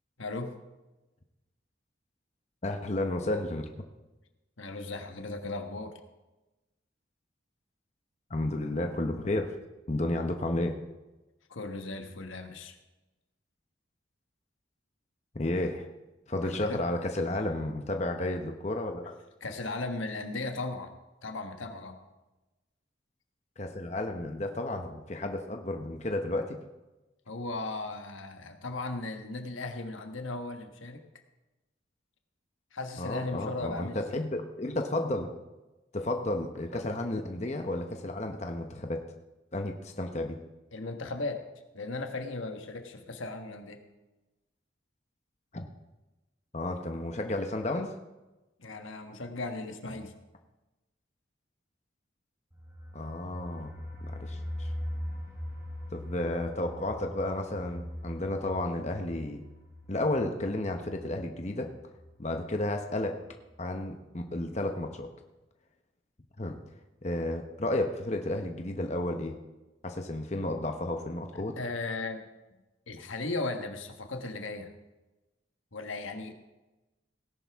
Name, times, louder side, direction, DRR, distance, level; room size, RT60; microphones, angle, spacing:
voice 1, 0.2-0.6 4.6-5.9 11.5-12.8 16.4-16.8 19.4-20.9 21.2-22.0 27.3-31.0 32.7-34.2 36.7-36.9 40.7-41.4 41.7-43.8 48.6-50.1 71.3-72.2 72.9-74.7 75.7-76.3, left 2 dB, 85° left, 5 dB, 1.4 m, -37 dB
voice 2, 2.6-3.7 8.3-9.5 9.9-10.7 15.3-15.9 16.3-19.1 23.6-26.6 33.0-35.3 35.9-39.0 39.5-40.4 45.5-45.6 46.5-47.9 52.9-53.7 54.0-54.7 55.9-59.4 59.9-61.7 62.2-63.2 63.6-65.1 66.4-66.6 67.0-69.4 69.8-71.6, left 1 dB, 35° left, 4 dB, 0.9 m, -32 dB
sound 1, 52.5-63.2 63.5-63.6 64.0-64.1, left 1 dB, 20° right, 2.6 m, -42 dB
17.5 x 10.5 x 3.6 m, 1.1 s
head